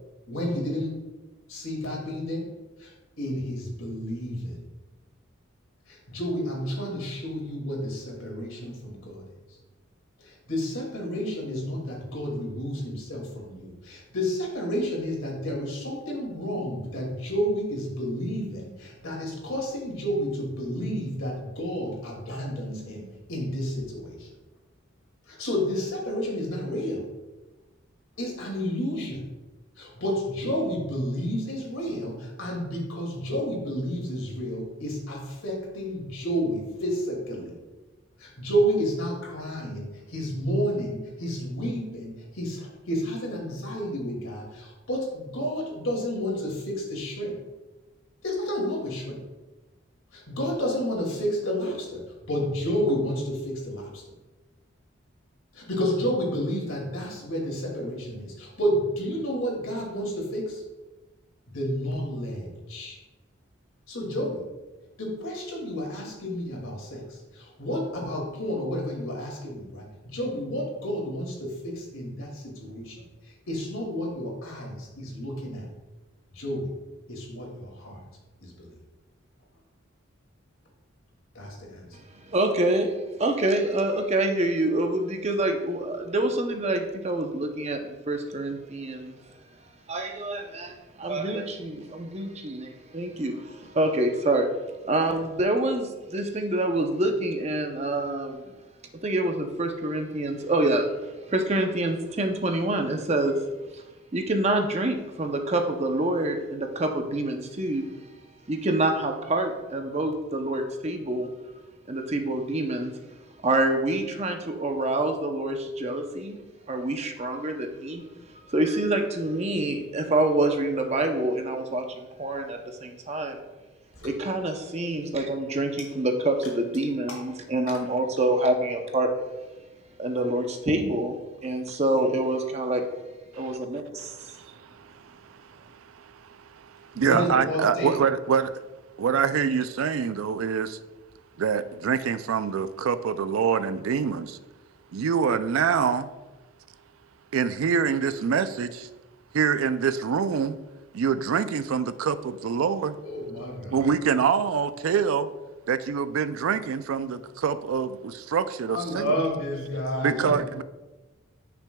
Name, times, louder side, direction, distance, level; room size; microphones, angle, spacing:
voice 1, 0.3-0.9 1.5-2.4 2.8-4.6 5.9-9.2 10.2-24.3 25.3-27.0 28.2-29.3 29.8-37.5 38.2-47.3 48.2-49.2 50.1-54.0 55.5-60.6 61.5-63.0 63.9-64.4 65.0-73.0 73.2-75.7 76.3-76.7 77.1-78.0 78.4-78.7 81.3-81.9 124.0-124.1 127.1-127.2 136.9-137.9 153.0-153.8 158.7-160.4, equal, 85° left, 2.3 m, -30 dB
voice 2, 81.9-89.2 89.9-94.5 94.8-98.6 99.0-100.9 101.3-103.4 103.7-103.8 104.1-107.9 108.5-111.3 111.9-112.9 113.4-116.4 116.7-118.0 118.5-123.4 124.0-129.1 130.0-132.8 133.4-134.3, right 1 dB, 30° right, 0.6 m, -26 dB
voice 3, 134.3-134.9 135.9-136.1 136.6-138.5 139.0-140.8 141.4-144.4 144.9-146.1 147.3-148.9 149.3-150.6 150.9-153.0 153.7-155.3 155.7-159.1 160.0-160.6, right 6 dB, 85° right, 0.4 m, -25 dB
10.0 x 6.0 x 2.3 m
head